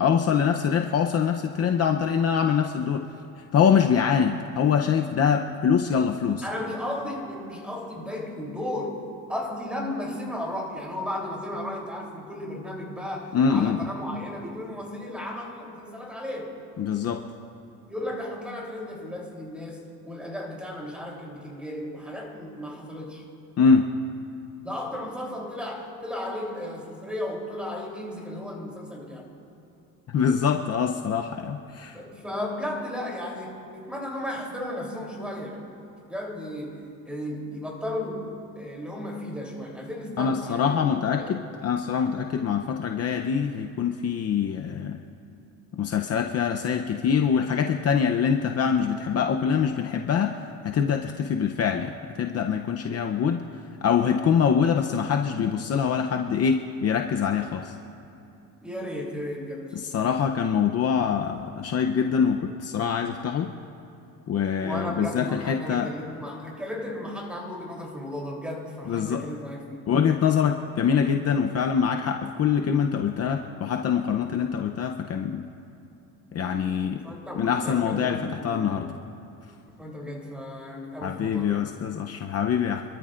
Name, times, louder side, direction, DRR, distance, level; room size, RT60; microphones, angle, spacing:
voice 1, 0.0-3.0 3.5-6.4 13.3-13.9 16.8-17.2 23.6-23.9 30.1-32.0 40.2-45.0 45.7-50.3 50.6-51.9 52.2-53.4 53.8-57.7 59.7-63.5 64.3-65.9 68.9-69.3 69.9-75.4 76.3-77.0 77.3-78.9 81.0-82.8, left 7 dB, 45° left, 3 dB, 0.7 m, -24 dB
voice 2, 6.4-9.0 9.3-16.6 17.9-23.3 24.6-29.3 31.9-35.7 36.1-40.9 41.1-41.4 58.6-60.2 64.6-69.8 77.0-78.8 79.8-81.7, left 1 dB, 5° right, -2 dB, 3.2 m, -35 dB
27.0 x 13.5 x 2.5 m, 2.9 s
cardioid pair, 125°, 36 cm